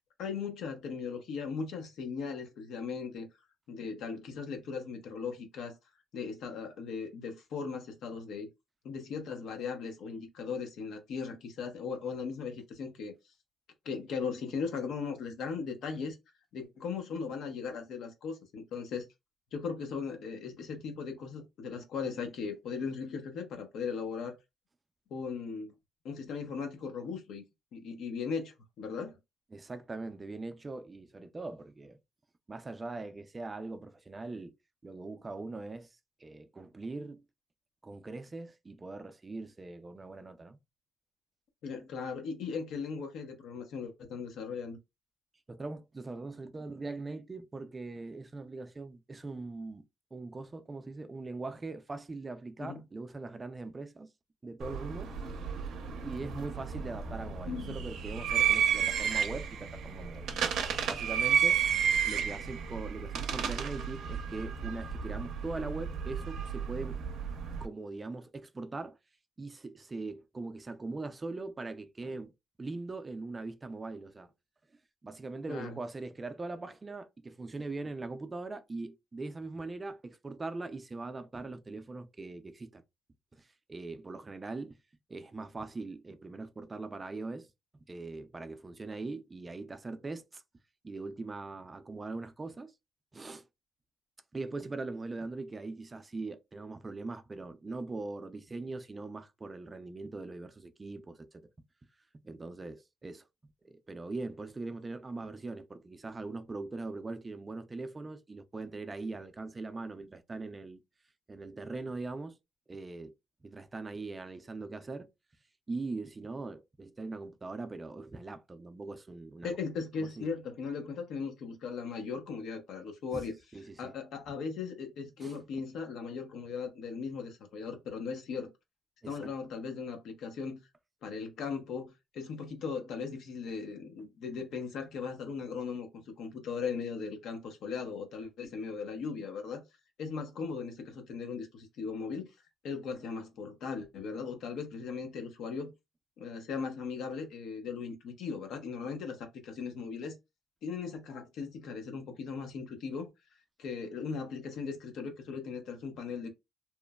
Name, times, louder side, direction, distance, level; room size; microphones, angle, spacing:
voice 1, 0.2-3.3 3.7-5.7 6.1-8.5 8.8-13.1 13.8-16.2 16.5-19.1 19.5-24.4 25.1-25.7 26.0-27.4 27.7-29.1 41.6-44.8 52.6-52.8 57.4-57.7 75.5-75.8 119.4-123.3 123.8-128.5 129.1-130.6 131.0-139.6 140.0-142.3 142.6-145.7 146.2-150.2 150.6-153.1 153.6-156.3, left 5 dB, 80° left, 0.6 m, -38 dB
voice 2, 29.5-32.0 32.5-34.5 34.8-35.9 36.2-37.2 37.8-40.6 45.5-49.8 50.1-54.1 54.4-55.1 56.0-60.3 60.9-67.0 67.6-69.0 69.4-72.3 72.6-74.3 75.0-82.8 83.3-84.8 85.1-87.5 87.9-90.4 90.8-92.7 93.1-93.4 94.3-101.5 102.2-103.2 103.6-110.8 111.3-112.4 112.7-113.1 113.4-115.1 115.7-119.6 120.0-120.4 123.1-123.3 123.5-123.9 125.2-125.4 129.0-129.3, right 3 dB, 25° right, 0.4 m, -41 dB
sound 1, 54.6-67.7, right 7 dB, 80° right, 0.5 m, -32 dB
3.0 x 2.0 x 2.2 m
cardioid pair, 90°, 0 cm